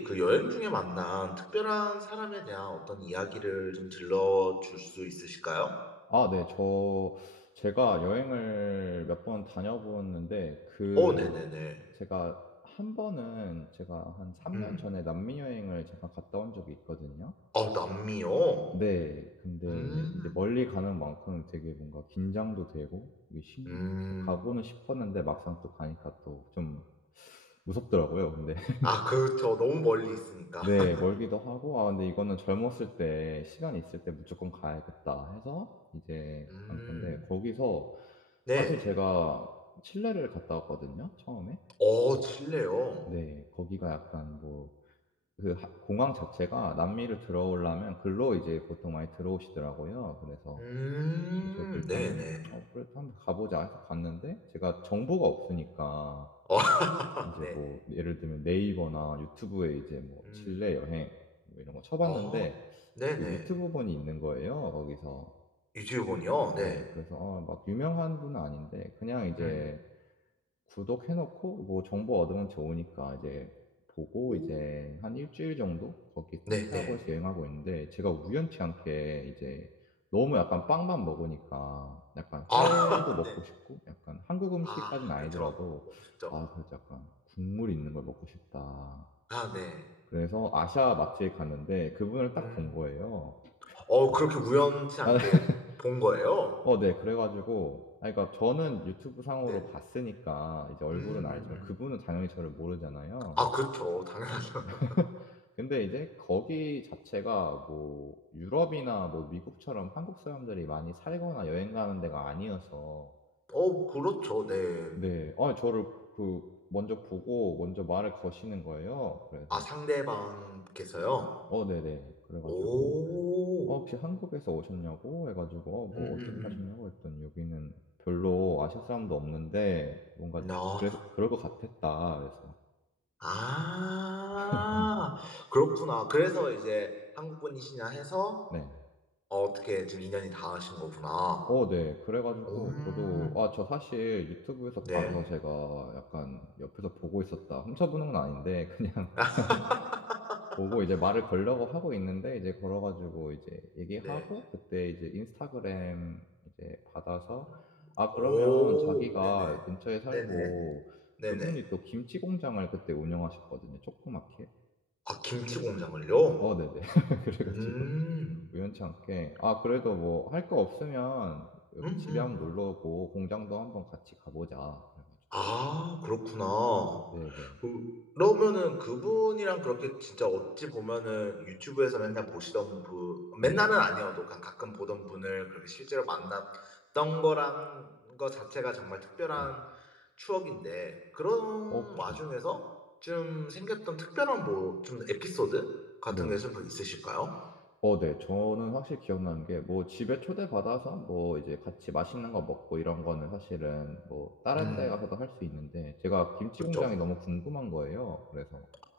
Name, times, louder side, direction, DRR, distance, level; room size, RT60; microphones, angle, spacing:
voice 1, 0.0-5.7 11.0-11.9 14.5-14.8 17.5-18.7 19.7-20.4 23.7-24.4 28.8-30.7 36.5-37.2 38.5-38.7 41.8-43.0 50.6-52.5 56.5-57.6 60.2-60.5 62.0-62.4 63.0-63.4 65.7-66.8 69.4-69.6 74.2-74.4 76.5-76.9 82.5-83.4 84.7-84.9 85.3-85.5 86.2-86.3 89.3-89.8 92.3-92.6 93.7-95.4 95.8-96.5 99.4-99.6 100.9-101.6 103.4-104.6 113.5-115.0 119.5-121.3 122.4-123.7 125.9-126.6 130.4-130.8 133.2-136.9 137.2-138.3 139.3-141.4 142.5-143.3 144.8-145.2 149.2-149.6 150.1-150.4 154.0-154.3 157.8-157.9 158.1-159.5 160.1-160.5 161.2-161.5 165.1-166.4 167.4-168.4 171.8-172.3 175.3-177.0 177.2-177.8 178.2-189.6 190.2-192.6 193.0-195.6 196.0-197.3 204.5-204.9 206.7-206.9, left 1 dB, 5° left, 2 dB, 4.0 m, -31 dB
voice 2, 6.1-11.4 12.1-12.4 12.6-17.3 18.7-20.1 20.3-23.8 24.2-26.8 27.2-28.9 30.6-35.7 36.1-38.3 38.6-39.5 39.8-41.6 43.1-44.7 45.4-50.6 51.7-52.2 52.5-56.3 57.4-61.1 61.5-62.8 63.2-65.3 66.6-69.8 70.7-73.5 74.0-79.7 80.1-83.2 83.7-86.6 86.9-87.1 87.4-88.1 88.5-89.0 90.1-93.3 93.6-93.8 95.0-95.6 96.6-103.4 104.7-109.4 109.7-113.1 115.0-115.9 116.1-116.4 116.7-119.6 121.5-122.5 122.8-122.9 123.7-127.7 128.1-130.5 130.8-132.5 134.4-134.9 138.5-138.7 141.5-149.1 149.4-149.5 150.6-154.4 154.7-156.2 156.6-157.5 158.0-160.8 161.3-163.8 164.0-164.5 166.4-167.8 168.5-171.5 171.7-173.8 174.2-174.8 177.1-177.6 183.4-183.5 191.7-191.8 192.1-192.2 196.1-196.4 197.8-208.6, left 2 dB, 35° left, 4 dB, 1.1 m, -34 dB
27.5 x 20.0 x 9.7 m, 1.0 s
head